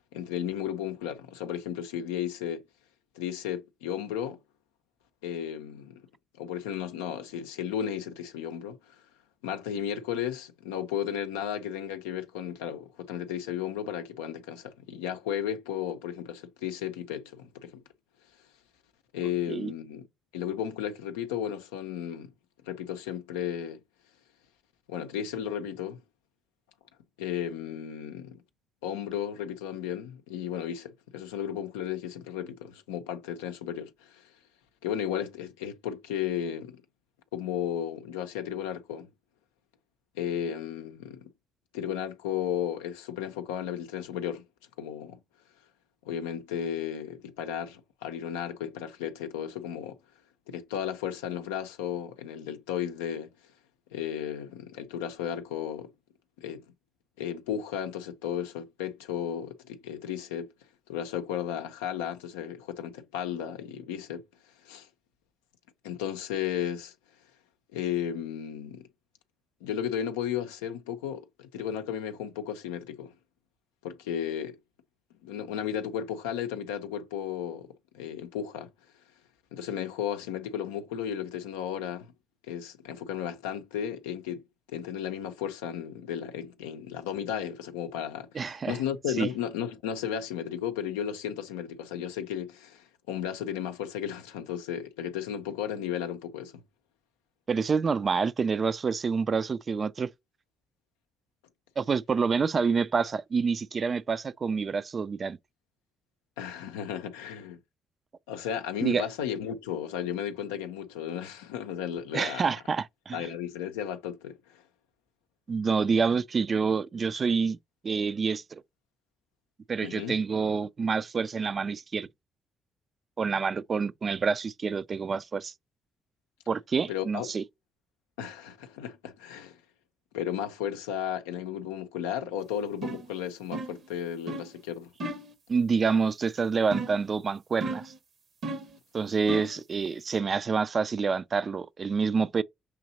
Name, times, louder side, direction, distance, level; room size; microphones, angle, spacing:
voice 1, 0.1-2.6 3.1-4.4 5.2-6.0 6.4-8.8 9.4-17.8 19.1-20.1 20.3-22.3 22.6-23.8 24.9-26.0 27.2-28.4 28.8-34.3 34.8-36.8 37.3-39.1 40.2-41.3 41.7-44.5 44.8-45.2 46.0-50.0 50.5-53.3 53.9-55.9 56.4-56.6 57.2-60.5 60.9-64.2 64.6-64.9 65.8-66.9 67.7-68.9 69.6-73.1 73.8-74.6 75.2-77.7 77.9-78.7 79.5-82.1 82.5-84.4 84.7-96.6 106.4-107.6 108.3-112.5 113.1-114.6 119.8-120.2 126.9-127.3 128.2-129.6 130.1-134.9, left 9 dB, 85° left, 0.4 m, -34 dB
voice 2, 88.3-88.8 89.2-89.3 97.5-100.1 101.8-105.4 108.8-109.1 112.1-113.3 115.5-117.6 117.8-118.6 119.7-122.1 123.2-125.5 126.5-127.4 135.5-137.9 138.9-142.4, right 5 dB, 45° right, 0.3 m, -27 dB
sound 1, 132.8-133.1 133.5-133.8 134.3-134.5 135.0-135.3 136.7-137.1 137.6-138.0 138.4-138.8 139.3-139.6, right 2 dB, 65° right, 0.9 m, -34 dB
6.3 x 2.8 x 2.8 m
hypercardioid pair, 45°, 0 cm